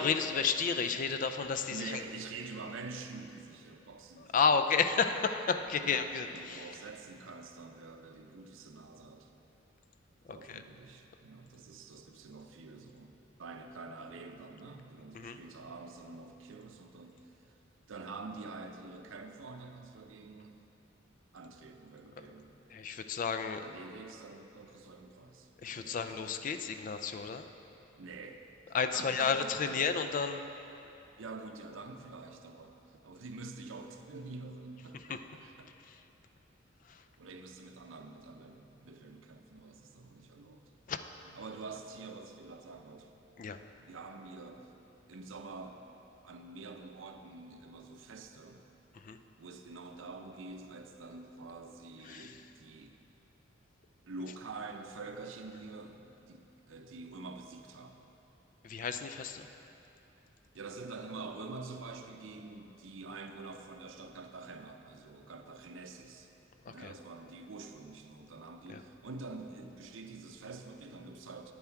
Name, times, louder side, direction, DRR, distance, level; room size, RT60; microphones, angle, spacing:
voice 1, 0.0-2.0 4.2-6.7 10.3-10.6 15.1-15.4 22.7-23.6 25.6-27.4 28.7-30.4 35.1-35.2 35.8-36.0 36.9-37.0 40.9-41.0 43.4-43.6 49.0-49.2 52.1-52.4 58.6-59.5 66.6-66.9 68.7-68.8, left 5 dB, 40° left, 9 dB, 0.4 m, -32 dB
voice 2, 1.7-4.4 5.8-9.3 10.3-17.6 17.9-20.6 21.3-22.5 23.6-26.1 28.0-28.4 28.7-29.8 31.2-35.7 37.2-40.6 41.3-43.1 43.8-44.7 45.1-45.9 46.2-48.6 49.4-53.0 54.0-58.0 60.5-66.3 66.7-71.5, right 3 dB, 85° right, 6 dB, 0.6 m, -47 dB
8.8 x 7.0 x 4.5 m, 2.9 s
head